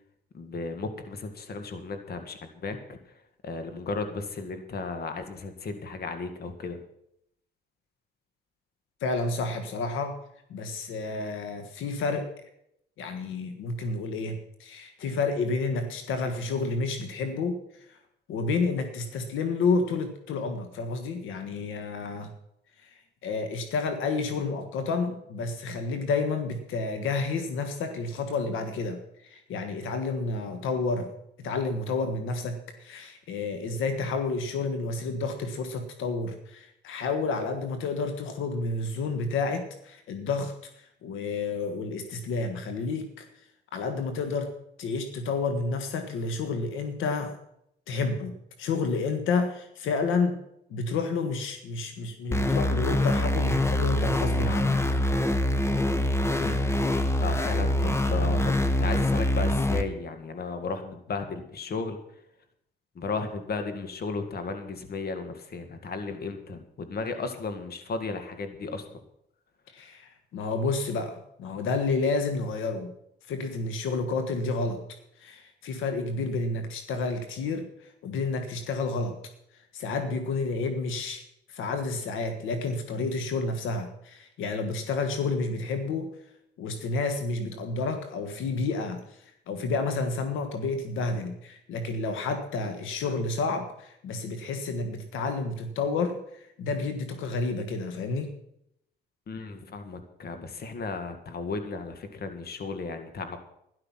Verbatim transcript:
ب ممكن مثلًا تشتغل شغلانة أنت مش عاجباك آآ لمجرد بس اللي أنت عايز مثلًا تسِد حاجة عليك أو كده. فعلًا صح بصراحة، بس آه، في فرق. يعني ممكن نقول إيه، في فرق بين إنك تشتغل في شغل مش بتحبه، وبين إنك تستسلم له طول طول عمرك. فاهم قصدي؟ يعني آه، آه، اشتغل أي شغل مؤقتا، بس خليك دايما بتجهز نفسك للخطوة اللي بعد كده. يعني اتعلم، آه، طور اتعلم وطور من نفسك. آه، ازاي تحول الشغل من وسيلة ضغط لفرصة تطور. حاول على قد ما تقدر تخرج من الزون بتاعة الضغط و- والاستسلام. خليك على قد ما تقدر تعيش تطور من نفسك لشغل انت تحبه، شغل انت فعلا بتروح له، مش مش مش مش بتروح له، انت حابب المكان اللي انت رايح اصلا. لأ فعلًا. طب كنت عايز أسألك بقى إزاي، يعني أنا باروح متبهدل في الشغل، باروّح متبهدل من الشغل وتعبان جسميًا ونفسيًا، أتعلم إمتى؟ ودماغي أصلًا مش فاضية للحاجات دي أصلًا. ما هو بص بقى، ما هو ده اللي لازم نغيره. فكرة ان الشغل قاتل دي غلط. في فرق كبير بين انك تشتغل كتير وبين انك تشتغل غلط. ساعات بيكون العيب مش في عدد الساعات، لكن في طريقة الشغل نفسها. يعني لو بتشتغل شغل مش بتحبه وسط ناس مش بتقدرك، او في بيئة او في بيئة مثلا سامة، طبيعي تتبهدل. لكن لو حتى الشغل صعب بس بتحس انك بتتعلم وبتتطور، ده بيدي طاقة غريبة كده. فاهمني؟ إمم، فاهمك، بس إحنا اتعودنا على فكرة إن الشغل يعني تعب.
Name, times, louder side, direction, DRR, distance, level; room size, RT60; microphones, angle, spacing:
voice 1, 0.3-3.1 3.4-6.8 56.3-56.6 57.2-62.0 63.0-69.0 99.3-103.4, left 4 dB, 55° left, 7 dB, 2.0 m, -35 dB
voice 2, 9.0-10.1 10.5-12.3 13.0-18.0 18.3-22.3 22.8-31.1 31.4-43.2 43.7-44.5 44.8-47.3 47.9-48.3 48.6-50.4 50.7-54.8 69.7-72.9 73.3-74.8 75.2-79.1 79.7-81.2 81.5-86.1 86.6-98.3, left 3 dB, 85° left, 7 dB, 1.5 m, -30 dB
sound 1, 52.3-59.8, left 1 dB, 15° left, 1.1 m, -24 dB
12.5 x 11.0 x 5.9 m, 0.76 s
cardioid pair, 90°, 20 cm